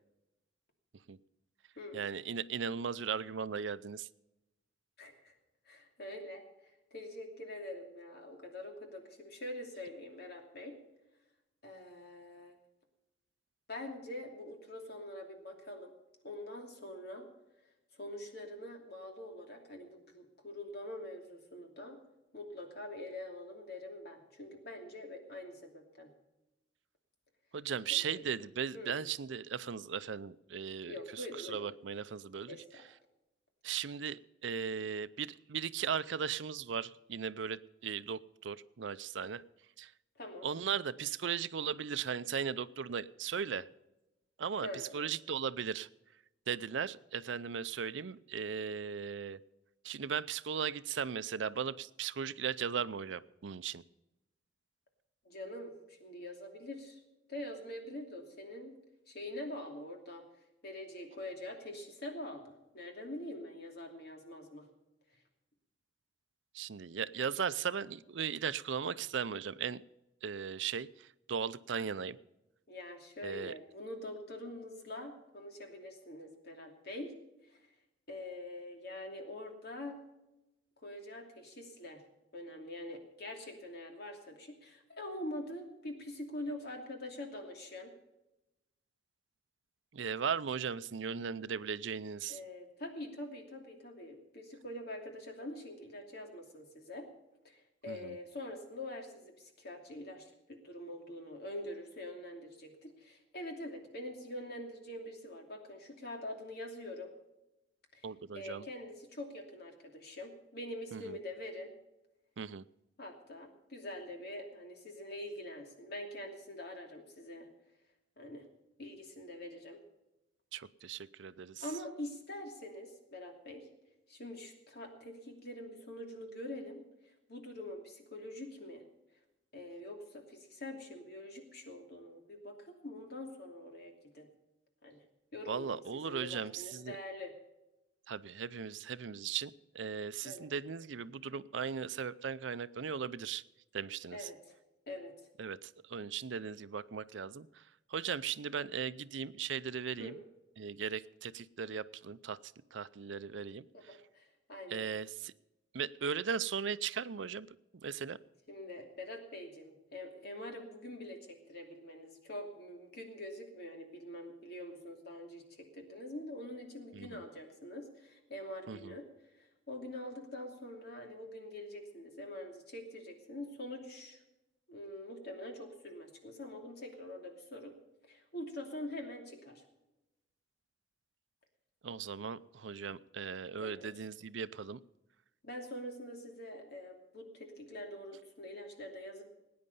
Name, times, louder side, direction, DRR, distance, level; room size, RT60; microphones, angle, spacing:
voice 1, 1.9-4.1 27.5-32.6 33.6-39.4 39.8-39.9 40.4-43.7 44.4-45.9 46.5-49.4 49.8-53.8 66.5-69.8 70.2-72.2 73.2-73.5 89.9-92.4 97.9-98.2 108.0-108.7 110.9-111.2 112.4-112.6 120.5-121.6 135.5-137.0 138.1-143.4 143.7-144.3 145.4-147.6 147.9-150.1 150.6-152.4 152.7-154.0 154.7-155.3 155.7-157.5 157.8-158.2 166.9-167.2 168.7-168.9 181.8-184.8, right 7 dB, 75° right, 16 dB, 0.5 m, -37 dB
voice 2, 5.0-5.3 5.7-6.4 6.9-10.8 11.6-12.5 13.7-15.9 16.2-17.3 17.9-22.0 22.3-26.1 27.9-28.2 28.7-28.9 30.9-31.7 32.5-32.8 40.2-40.5 44.6-45.1 55.2-57.0 57.3-58.8 59.1-60.2 60.6-64.7 72.7-77.1 77.4-77.6 78.1-80.0 80.8-82.0 82.3-87.9 92.3-97.1 97.4-107.1 107.9-108.1 108.3-111.7 113.0-117.5 118.2-118.4 118.8-119.8 121.6-123.7 124.1-128.8 129.5-134.3 134.8-135.0 135.3-137.3 140.2-140.5 144.1-144.6 144.9-145.1 150.0-150.2 153.7-154.9 158.5-169.0 169.3-174.2 174.7-177.8 178.0-179.6 183.6-183.9 185.4-189.2, left 1 dB, 60° left, 3 dB, 2.8 m, -45 dB
19.0 x 9.6 x 5.5 m, 0.94 s
head